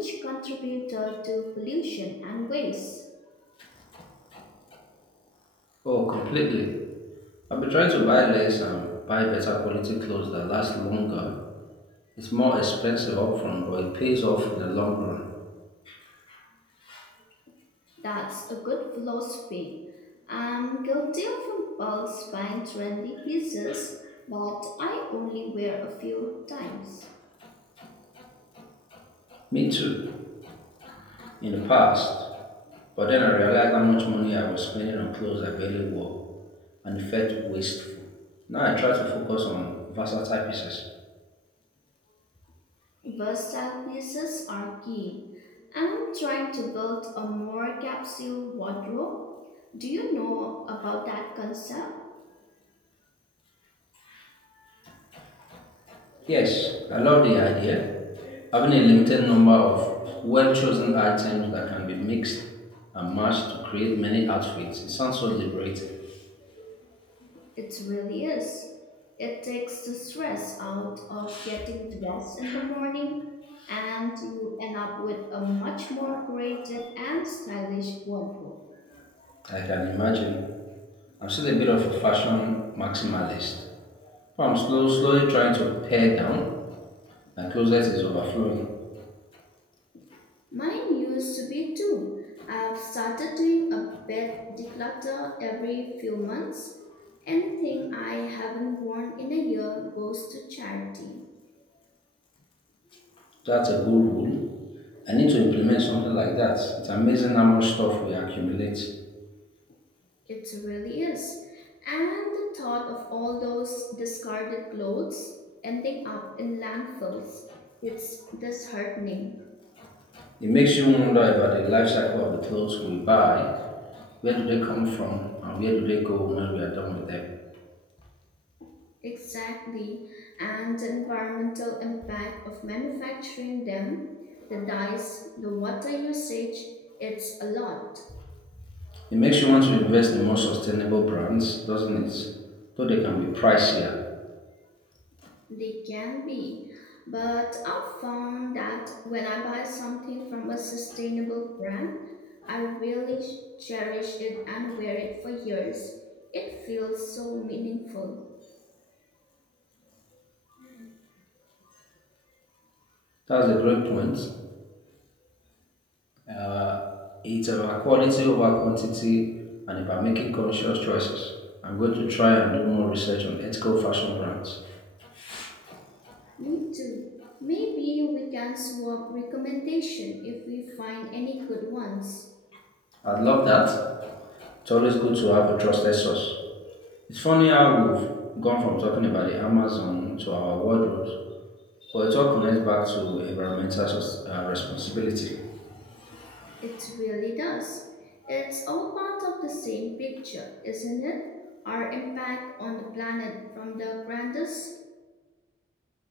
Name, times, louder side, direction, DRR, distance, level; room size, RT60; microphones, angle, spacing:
voice 1, 0.0-3.0 18.0-19.8 20.3-23.9 24.3-27.1 43.0-49.2 49.7-51.9 67.6-68.6 69.2-73.2 73.7-78.5 90.5-96.7 97.2-101.2 110.3-115.3 115.6-117.4 117.8-119.4 129.0-134.0 134.5-136.6 137.0-137.8 145.5-151.9 152.5-155.9 156.3-158.2 176.4-177.1 177.4-182.2 196.6-197.8 198.3-201.2 201.6-204.8, left 2 dB, 55° left, 0 dB, 0.5 m, -31 dB
voice 2, 5.8-6.7 7.5-11.3 12.2-15.2 15.9-16.0 16.3-16.4 16.9-17.0 27.8-27.9 28.2-28.3 29.5-30.0 30.4-30.5 30.8-30.9 31.2-32.3 33.0-36.1 36.8-37.7 38.5-40.8 54.1-54.2 55.1-55.2 55.5-55.6 55.9-56.0 56.2-57.9 58.2-62.4 62.9-65.8 66.6-66.7 71.3-71.5 72.4-72.6 76.0-76.2 78.9-79.0 79.4-80.4 81.2-83.7 84.0-84.1 84.4-86.4 87.4-88.6 103.4-104.4 104.9-108.9 119.8-119.9 120.1-123.6 123.9-127.2 139.1-142.3 142.8-144.0 160.8-160.9 163.3-164.3 166.3-166.8 167.2-169.3 169.7-171.3 171.6-174.6 175.2-175.8 176.0-176.1 183.0-184.1 184.4-186.4 186.7-188.1 188.4-191.1 191.9-195.7 196.0-196.6, left 2 dB, 30° left, -1 dB, 1.0 m, -23 dB
7.7 x 3.6 x 3.6 m, 1.4 s
head